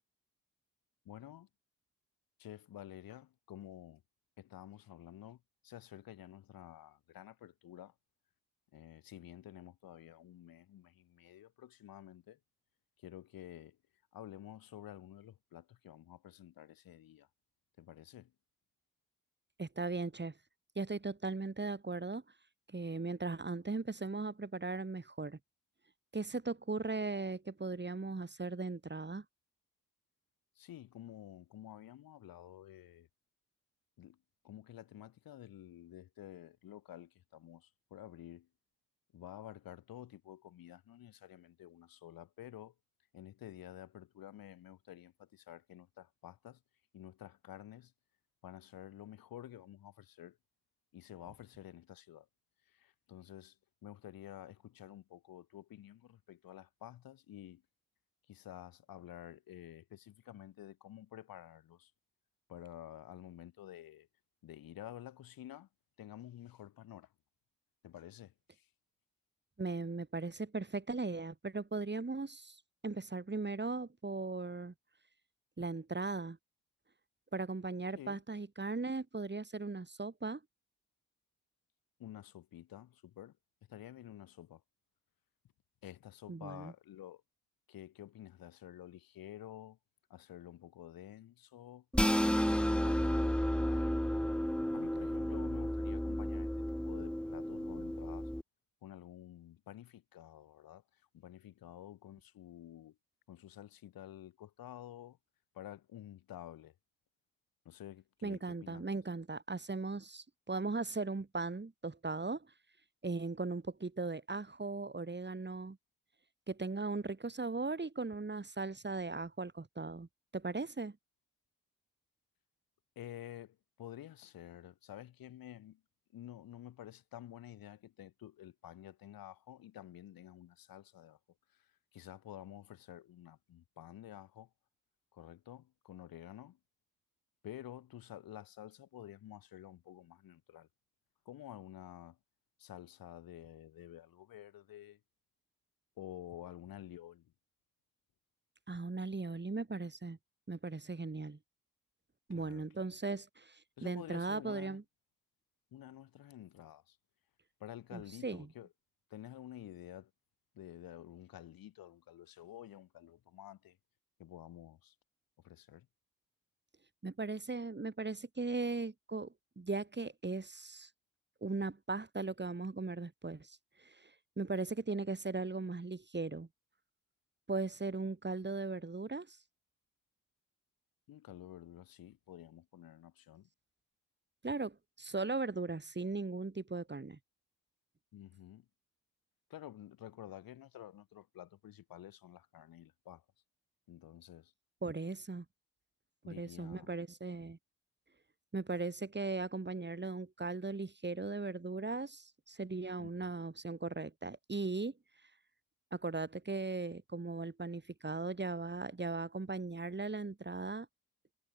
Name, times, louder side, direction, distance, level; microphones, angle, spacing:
voice 1, 1.0-1.5 2.4-4.0 4.4-7.9 8.7-12.4 13.0-13.8 14.1-17.3 17.8-18.3 30.6-33.1 34.0-34.2 34.4-38.5 39.1-42.7 43.1-46.6 46.9-47.9 48.4-50.4 50.9-52.3 52.7-53.6 53.8-57.6 58.3-61.9 62.5-64.1 64.4-65.7 66.0-67.1 67.8-68.7 77.9-78.2 82.0-83.4 83.7-84.6 85.8-87.2 87.7-89.8 90.1-91.9 92.6-94.3 94.7-98.3 98.8-103.0 103.3-105.2 105.5-106.7 107.6-109.0 123.0-125.8 126.1-131.2 131.5-134.5 135.1-136.6 137.4-140.7 141.3-142.2 142.6-145.0 146.0-147.3 152.3-152.9 153.8-154.8 155.7-157.0 157.6-158.7 159.1-160.1 160.5-163.8 164.2-165.0 165.4-165.9 181.1-183.5 188.1-188.7 189.5-193.2 193.9-194.5 196.2-196.9 203.0-203.3, left 12 dB, 90° left, 4.0 m, -51 dB
voice 2, 19.6-20.3 20.7-22.2 22.7-25.4 26.1-29.2 69.6-74.7 75.6-76.4 77.3-80.4 86.3-86.7 108.2-112.5 113.0-115.8 116.5-120.1 120.3-121.0 148.7-150.2 150.5-151.4 152.3-154.8 157.9-158.5 167.0-170.9 171.4-174.1 174.4-176.5 177.5-179.4 184.4-187.2 194.8-195.4 196.3-197.6 198.5-204.9 205.9-210.9, right 3 dB, 30° right, 4.7 m, -38 dB
sound 1, 91.9-98.4, equal, 5° left, 4.0 m, -32 dB
supercardioid pair, 50°, 34 cm